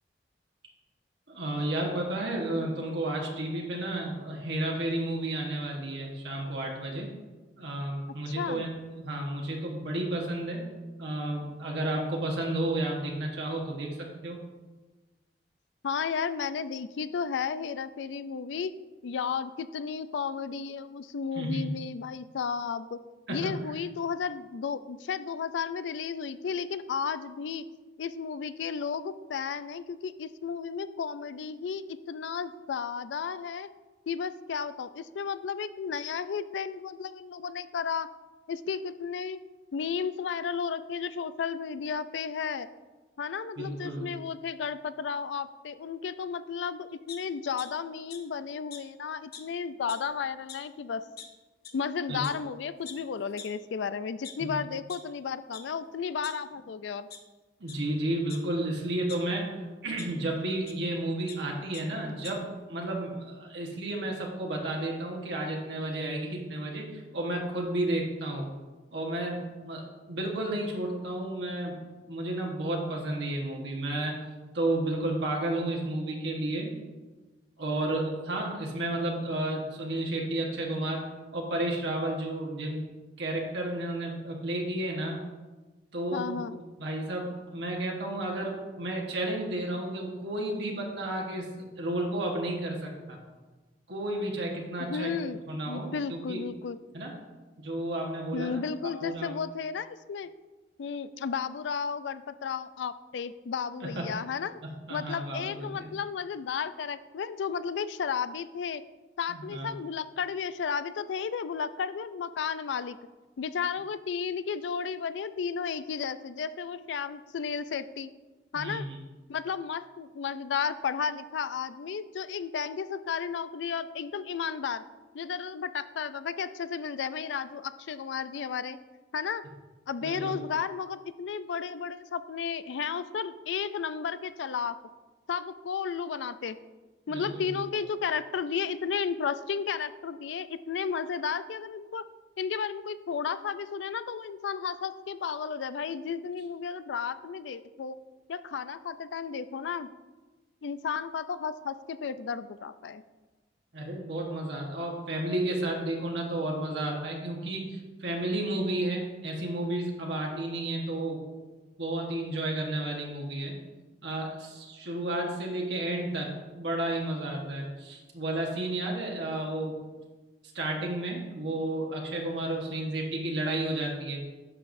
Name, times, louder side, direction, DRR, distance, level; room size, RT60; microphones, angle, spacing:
voice 1, 1.3-7.1 7.6-10.7 11.0-14.4 21.3-21.7 23.3-23.6 43.6-44.1 52.1-52.2 54.4-54.6 57.6-68.5 68.9-74.2 74.5-76.8 77.6-81.0 81.3-82.9 83.2-85.2 85.9-86.4 86.8-93.2 93.9-95.1 95.5-96.5 96.9-97.1 97.6-98.6 99.0-99.3 103.9-104.1 104.9-105.9 109.3-109.7 118.5-119.0 130.0-130.4 137.1-137.5 153.7-161.2 161.8-163.5 164.0-166.3 166.6-169.8 170.5-174.2, right 1 dB, 70° right, -1 dB, 1.2 m, -32 dB
voice 2, 8.3-8.6 15.8-18.7 19.0-23.0 23.3-27.6 28.0-33.7 34.1-38.1 38.5-39.4 39.7-42.7 43.2-51.0 51.7-57.1 86.1-86.6 94.8-96.8 98.3-100.3 100.8-104.6 104.9-108.8 109.2-113.0 113.4-118.1 118.5-118.8 119.3-124.8 125.1-128.8 129.1-129.4 129.9-134.8 135.3-136.6 137.1-142.1 142.4-148.0 148.3-149.9 150.6-153.0, left 6 dB, 75° left, 14 dB, 0.4 m, -33 dB
sound 1, 47.1-47.7 48.1-48.2 48.7-48.8 49.3-49.4 49.7-50.1 50.5-50.6 51.2-51.3 51.6-51.8 52.2-52.3 52.8-52.9 53.4-53.5 54.0-55.0 55.5-55.6 56.0-56.7 57.1-57.2 57.6-57.8 58.3-59.2 60.0-60.1 60.7-60.8 61.0-61.4 61.7-61.8 62.1-62.3, left 8 dB, 60° left, 0.8 m, -44 dB
11.0 x 6.6 x 2.6 m, 1.2 s
head